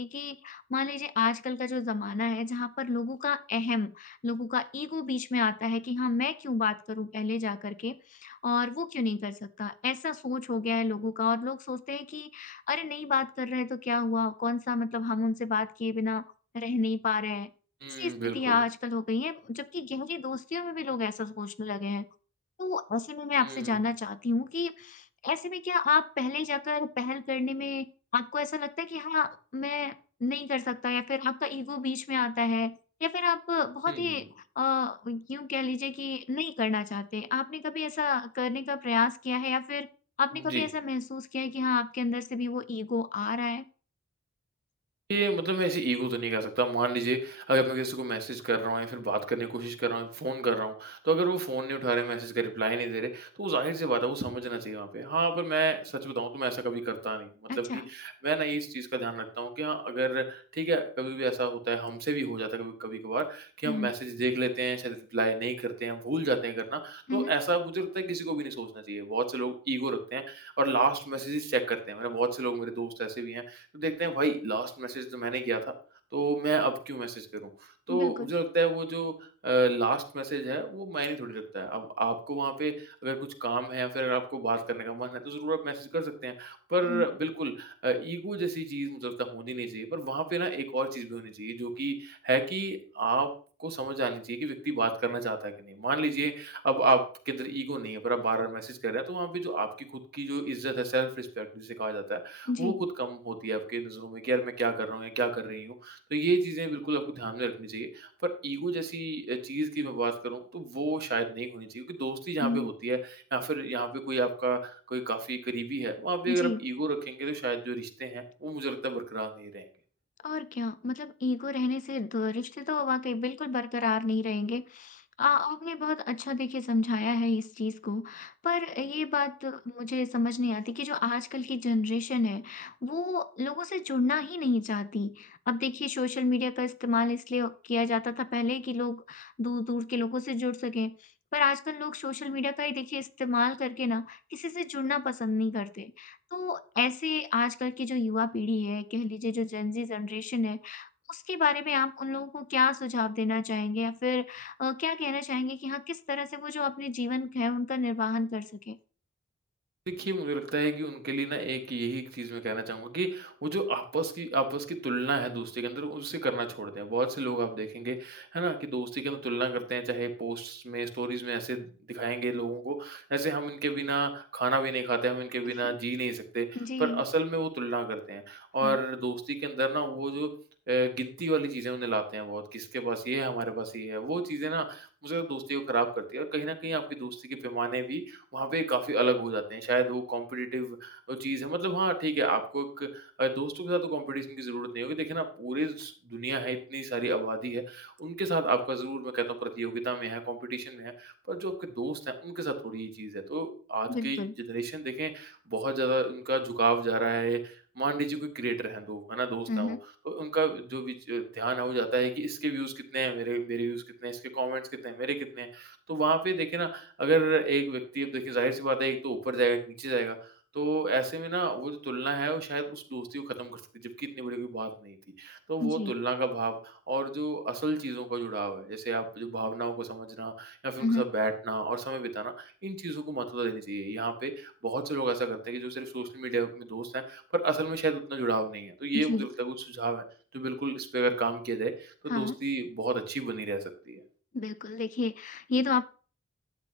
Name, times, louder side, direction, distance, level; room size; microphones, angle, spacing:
voice 1, 0.0-16.2 16.5-17.5 18.0-22.1 22.6-30.0 30.2-39.9 40.2-43.6 57.5-57.9 63.7-63.9 67.1-67.3 77.9-78.3 86.9-87.0 102.5-102.8 112.4-112.7 116.3-116.6 120.2-141.0 141.3-158.8 175.6-175.8 176.6-177.0 178.6-178.8 203.9-204.3 209.5-209.8 225.6-225.9 230.8-231.1 238.9-239.3 242.1-242.4 244.3-245.8, left 4 dB, 40° left, 0.5 m, -30 dB
voice 2, 17.8-18.6 23.4-23.7 33.9-34.2 40.3-40.6 45.1-57.3 57.5-75.6 76.1-77.5 77.9-93.3 93.6-119.6 159.9-180.3 180.7-204.2 204.5-209.7 210.0-223.6 224.0-240.0 240.3-244.0, right 2 dB, 55° right, 1.5 m, -31 dB
11.5 x 8.8 x 2.9 m
head